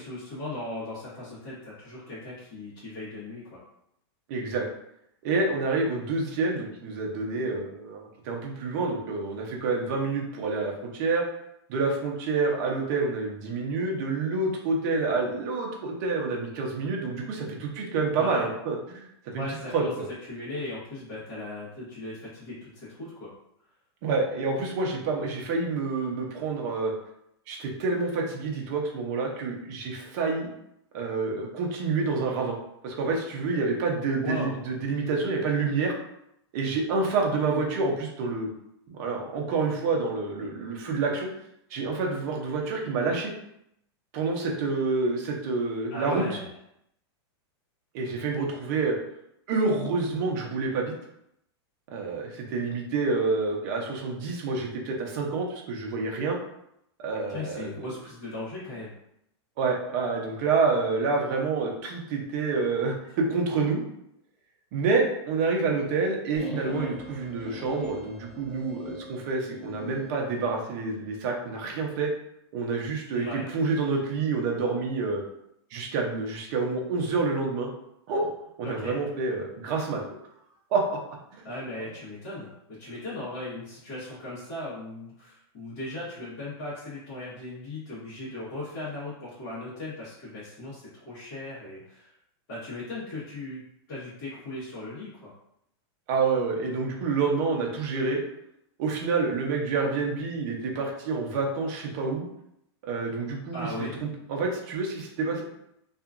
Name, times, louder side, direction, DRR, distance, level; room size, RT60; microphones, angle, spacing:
voice 1, 0.0-3.6 18.2-18.5 19.4-19.9 20.3-23.3 34.2-34.6 45.9-46.5 57.3-58.9 73.1-73.5 78.6-78.9 81.4-82.5 82.8-92.1 92.5-93.6 93.9-95.3 103.5-104.0, left 2 dB, 45° left, -10 dB, 1.3 m, -37 dB
voice 2, 4.3-4.7 5.2-11.3 11.7-19.4 19.7-19.8 24.0-26.9 27.5-30.5 30.9-32.6 32.8-36.0 36.5-38.5 38.9-41.3 41.7-43.3 44.1-46.3 47.9-49.0 49.5-50.9 51.9-56.4 57.0-57.8 59.6-63.8 64.7-72.1 72.5-75.2 75.7-77.7 78.1-78.3 78.6-80.0 80.7-81.0 81.3-81.5 96.1-98.2 98.8-102.3 102.8-105.4, right 4 dB, 40° right, 0 dB, 0.6 m, -28 dB
sound 1, 66.4-70.1, left 3 dB, 5° left, 0.3 m, -40 dB
2.8 x 2.4 x 2.4 m, 0.78 s
supercardioid pair, 165°, 14 cm